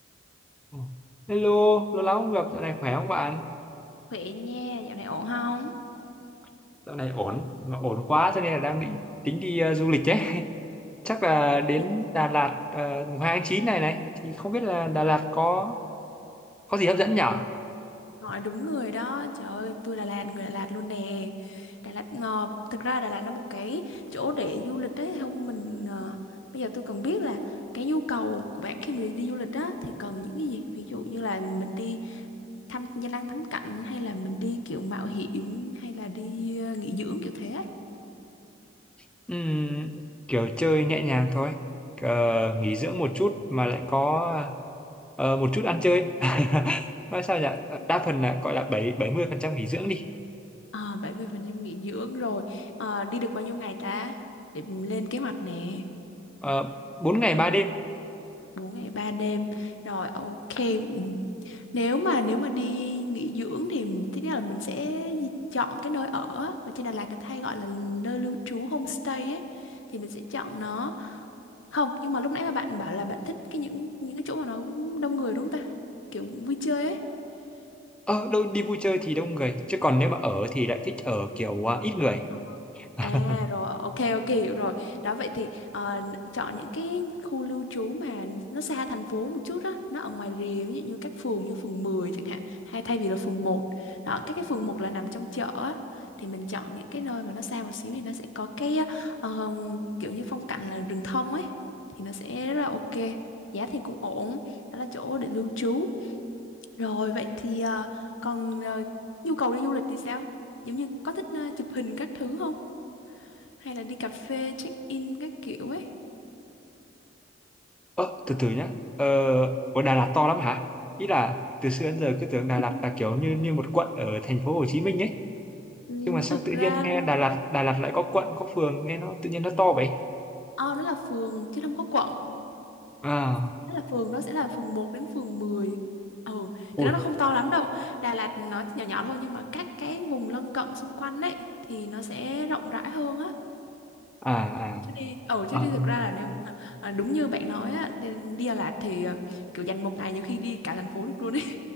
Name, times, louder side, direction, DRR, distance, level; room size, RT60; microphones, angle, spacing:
voice 1, 1.3-3.4 6.9-10.4 11.0-15.8 16.7-17.5 39.3-40.0 40.3-41.6 42.0-44.5 45.2-46.8 47.1-50.0 56.4-57.7 78.1-82.2 82.8-83.4 118.0-118.7 119.0-120.6 121.0-125.2 126.1-130.0 133.0-133.5 136.8-137.0 144.2-144.9 145.5-146.0, left 1 dB, 5° left, 8 dB, 0.4 m, -26 dB
voice 2, 4.1-5.7 11.8-11.9 18.2-26.2 26.5-32.3 32.7-37.7 50.7-54.2 54.5-55.8 58.6-61.2 61.4-71.2 71.7-75.7 76.1-77.0 82.3-82.4 83.0-101.5 102.0-103.2 103.5-106.1 106.8-108.9 109.2-110.3 110.6-112.6 113.6-115.9 125.9-127.1 130.6-132.5 133.7-135.8 136.3-143.3 144.9-146.3 146.6-151.6, left 2 dB, 80° left, 8 dB, 1.0 m, -31 dB
17.5 x 9.5 x 7.2 m, 2.9 s
head